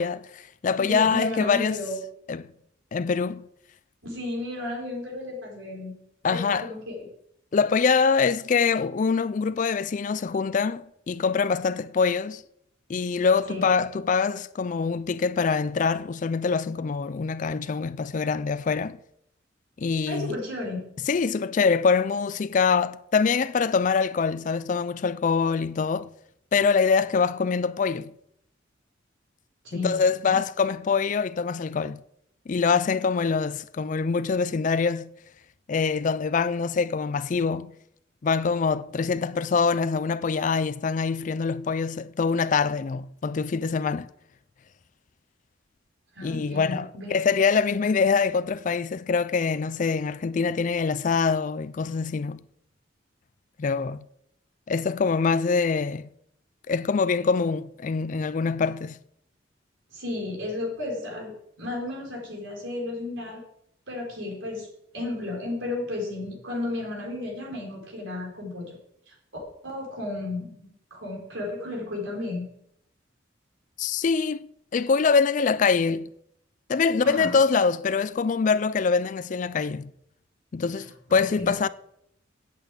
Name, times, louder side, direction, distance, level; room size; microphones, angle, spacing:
voice 1, 0.0-1.8 2.3-2.5 2.9-3.5 6.2-6.7 7.5-12.4 12.9-19.0 19.8-20.4 21.0-26.1 26.5-28.1 29.7-32.0 32.5-35.1 35.7-37.7 38.2-44.1 46.2-52.5 53.6-54.1 54.7-56.1 56.7-59.0 73.8-76.1 76.7-79.9 80.5-81.7, left 5 dB, 40° left, 0.4 m, -24 dB
voice 2, 0.7-2.0 4.0-5.9 6.3-7.1 13.5-13.6 20.1-20.8 29.6-30.0 30.3-30.4 46.1-47.2 59.9-63.4 63.9-64.7 64.9-68.8 69.1-69.2 69.6-72.5 77.0-77.4 81.1-81.5, left 2 dB, 85° right, 4.1 m, -33 dB
8.1 x 6.6 x 8.4 m
head